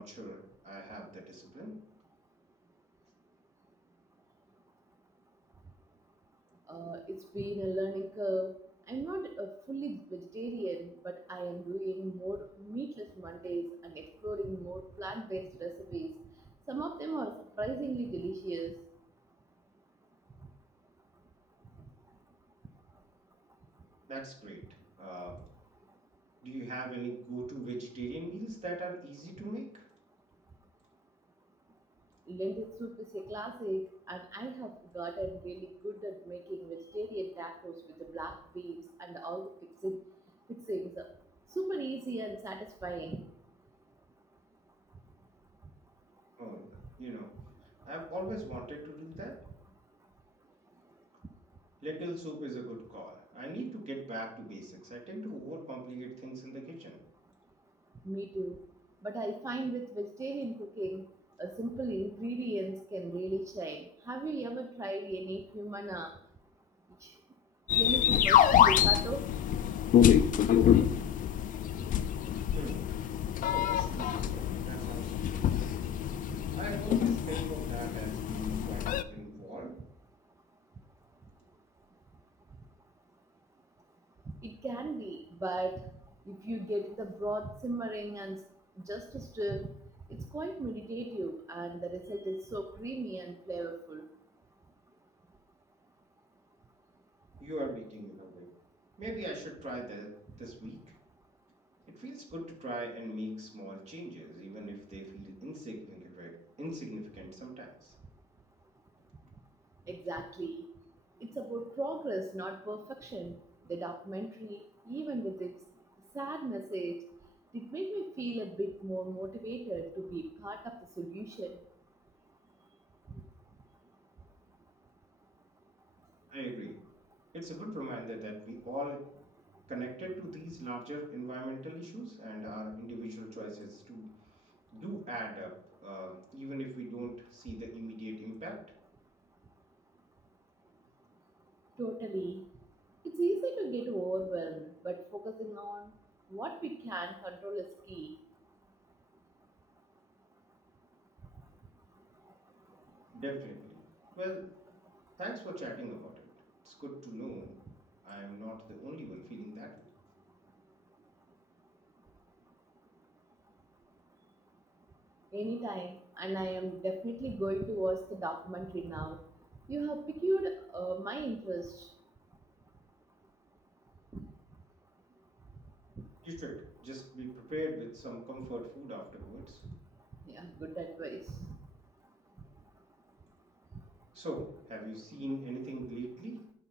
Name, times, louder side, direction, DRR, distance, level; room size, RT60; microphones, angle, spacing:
voice 1, 0.0-1.8 24.1-24.6 25.0-25.4 26.4-29.9 46.4-46.7 47.0-47.3 47.8-49.4 51.8-57.0 72.5-72.9 73.5-75.7 76.1-79.8 97.4-98.5 99.0-100.1 100.4-101.0 101.9-107.9 126.3-126.8 127.3-129.0 129.7-135.5 135.8-138.6 153.1-153.8 154.2-154.5 155.2-156.3 156.6-157.6 158.0-159.7 176.2-179.6 184.1-186.5, right 1 dB, 40° right, -1 dB, 3.2 m, -42 dB
voice 2, 6.7-8.5 8.9-16.1 16.7-18.7 32.3-33.8 34.1-39.5 39.8-40.0 40.7-41.1 41.5-43.2 58.0-58.6 59.0-61.0 61.4-66.1 67.0-67.1 67.7-69.2 76.3-76.4 84.4-85.8 86.3-88.4 88.8-89.7 90.1-94.0 109.9-110.7 111.2-113.4 113.7-114.6 114.9-115.5 116.1-117.0 117.5-121.6 141.8-142.4 143.2-145.9 146.3-148.1 165.3-169.2 169.7-171.9 174.1-174.2 179.7-179.8 180.3-181.6, right 2 dB, 15° right, 5 dB, 0.7 m, -37 dB
sound 1, 67.7-79.0, left 10 dB, 50° left, 0.5 m, -27 dB
11.5 x 5.7 x 4.2 m, 0.68 s
cardioid pair, 110°, 17 cm